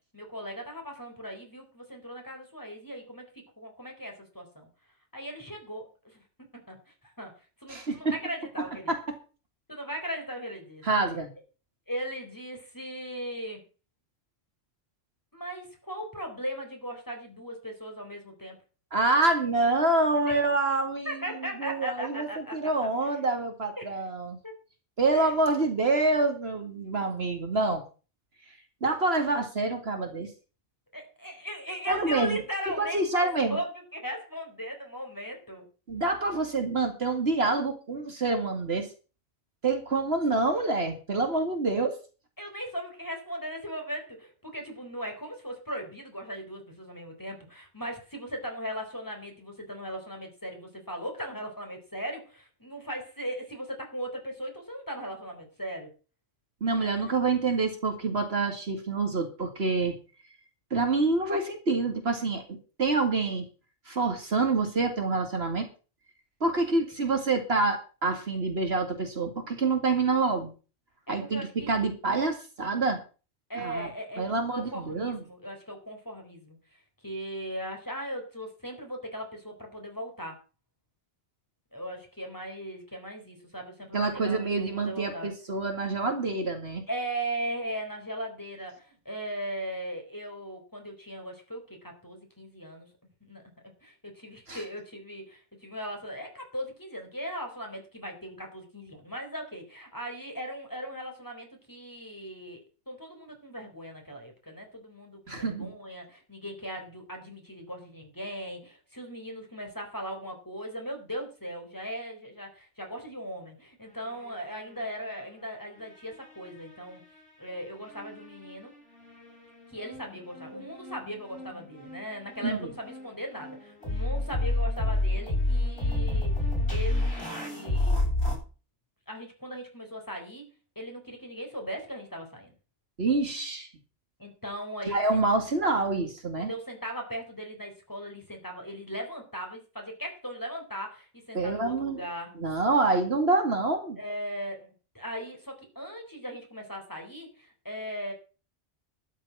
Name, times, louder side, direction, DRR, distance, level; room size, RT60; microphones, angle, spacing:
voice 1, 0.1-4.7 5.1-6.2 6.5-7.3 7.6-8.9 9.7-10.9 11.9-13.6 15.3-18.6 20.3-20.4 21.1-22.5 23.0-23.1 23.8-24.0 24.4-24.5 25.1-25.4 30.9-35.7 42.4-55.9 56.8-56.9 71.1-71.8 73.5-76.6 77.0-80.4 81.7-85.3 86.9-92.9 93.2-93.4 93.8-117.0 117.4-118.7 119.7-128.0 129.1-130.5 130.8-132.5 134.2-135.2 136.4-142.3 144.0-148.1, equal, 15° left, 3 dB, 4.1 m, -38 dB
voice 2, 7.7-8.2 8.9-9.0 10.8-11.3 18.9-24.4 25.0-27.8 28.8-30.3 31.9-32.4 32.8-33.6 35.9-38.9 39.6-42.0 56.6-59.9 60.7-63.5 63.9-65.7 66.4-70.5 71.1-73.0 73.6-73.9 74.2-75.2 83.9-86.8 94.5-94.6 105.3-105.7 122.4-122.6 133.0-133.7 134.9-136.5 141.3-142.0 142.4-144.0, right 3 dB, 60° right, 5 dB, 2.5 m, -27 dB
sound 1, 113.9-115.5 115.8-117.2 117.9-128.4, left 2 dB, 60° left, 8.3 m, -31 dB
12.5 x 7.5 x 7.4 m, 0.35 s
omnidirectional pair, 1.2 m